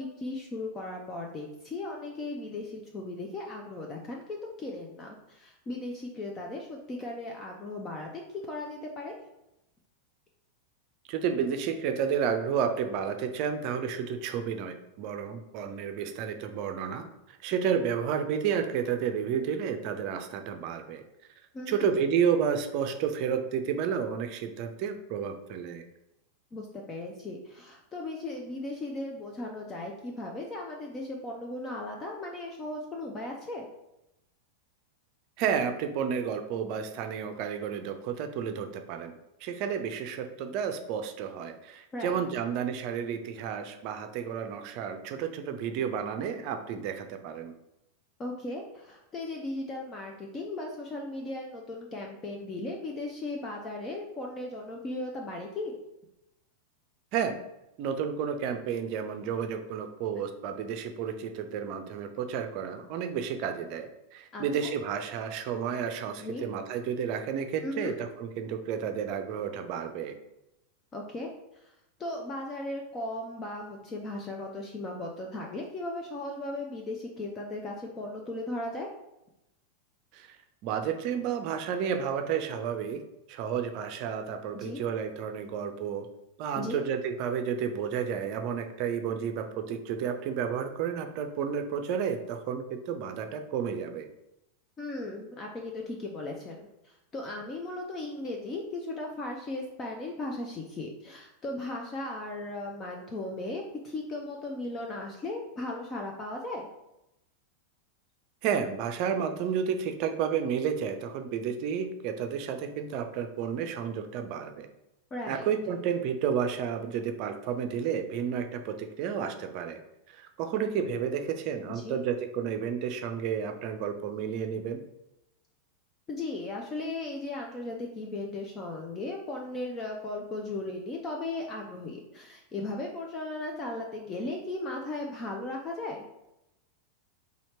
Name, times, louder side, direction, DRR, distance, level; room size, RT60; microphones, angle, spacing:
voice 1, 0.0-8.2 8.5-9.2 21.5-21.9 26.5-33.7 41.9-42.2 48.2-55.8 64.3-64.4 66.2-66.4 67.6-68.0 70.9-71.3 72.0-78.9 84.5-84.8 86.6-86.8 94.8-106.7 115.1-115.5 121.7-122.0 126.1-136.1, left 2 dB, 25° left, 0 dB, 0.6 m, -37 dB
voice 2, 11.1-21.0 21.7-25.8 35.4-39.1 39.4-47.5 57.1-57.4 57.8-70.1 80.1-80.4 80.6-83.0 83.3-86.1 86.4-94.1 108.4-114.7 115.3-119.8 120.1-124.8, right 7 dB, 45° right, 7 dB, 0.5 m, -31 dB
4.2 x 2.8 x 4.3 m, 0.89 s
figure-of-eight pair, 90°, 0 cm